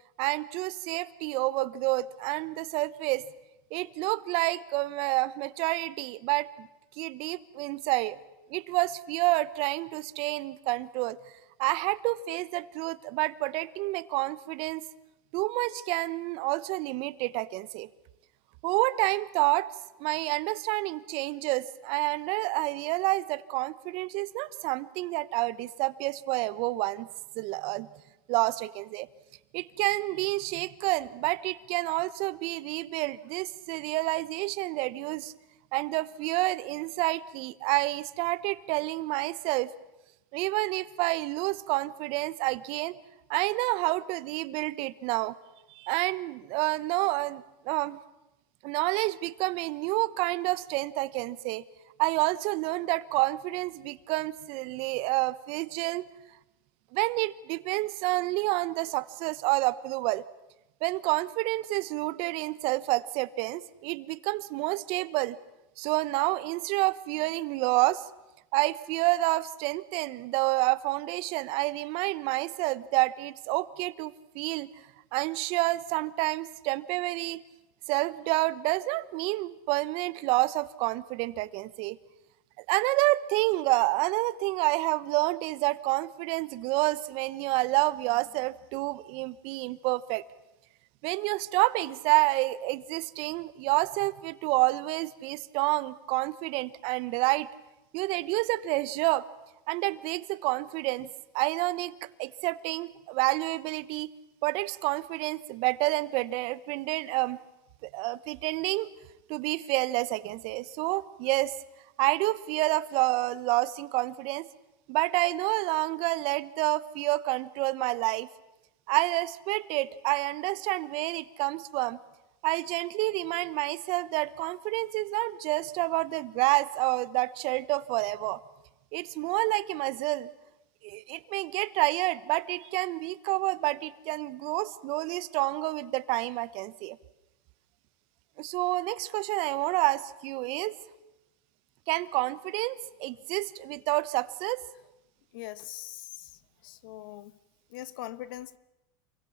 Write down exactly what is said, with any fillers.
and choose safety over growth. On the surface, it looked like um, uh, maturity, but ki- deep inside, it was fear trying to stay in control. I had to face the truth, but protecting my confidence too much can also limit it, I can say. Over time, thoughts, my understanding changes. I under I realize that confidence is not something that uh, disappears forever once uh, lost. I can say it can be shaken, but it can also be rebuilt. This realization reduced and the fear insightly. I started telling myself, even if I lose confidence again, I know how to rebuild it now. And uh, no. Uh, um, knowledge become a new kind of strength, I can say. I also learned that confidence becomes uh, la- uh, fragile when it depends only on the success or approval. When confidence is rooted in self acceptance, it becomes more stable. So now, instead of fearing loss, I fear of strengthen the uh, foundation. I remind myself that it's okay to feel unsure, sometimes temporary self doubt does not mean permanent loss of confidence, I can say. Another thing, uh, another thing I have learned is that confidence grows when you allow yourself to im- be imperfect. When you stop exa- existing yourself to always be strong, confident, and right, you reduce the pressure, and that breaks the confidence. Ironic, accepting, valuability protects confidence better than pretend, pretend, um, uh, pretending to be fearless, I can say. So, yes, I do fear of lo- losing confidence, but I no longer let the fear control my life. I respect it. I understand where it comes from. I gently remind myself that confidence is not just about the grass or that shelter forever. It's more like a muscle. It may get tired, but it can recover, but it can grow slowly stronger with the time, I can say. So, next question I want to ask you is, can confidence exist without success? Yes. So, yes, confidence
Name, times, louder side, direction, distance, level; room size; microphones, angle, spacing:
voice 1, 0.2-3.3 3.7-6.7 7.0-8.2 8.5-11.2 11.6-14.8 15.3-17.9 18.6-19.7 20.0-27.1 27.4-27.9 28.3-29.1 29.5-35.3 35.7-39.7 40.3-43.0 43.3-45.4 45.7-48.0 48.6-51.6 52.0-56.1 56.9-60.2 60.8-65.4 65.8-68.0 68.5-74.7 75.1-77.4 77.9-82.0 82.6-90.2 91.0-97.5 97.9-99.2 99.7-101.1 101.3-104.1 104.4-107.4 107.8-108.9 109.3-111.5 112.0-114.5 114.9-118.3 118.9-122.0 122.4-128.4 128.9-130.3 130.8-137.0 138.4-140.8 141.9-144.7, right 20 dB, 55° right, 1.1 m, -29 dB
voice 2, 145.3-146.3 146.6-147.3 147.7-148.6, left 14 dB, 75° left, 1.1 m, -41 dB
27.5 x 22.5 x 7.1 m
supercardioid pair, 130°, 12 cm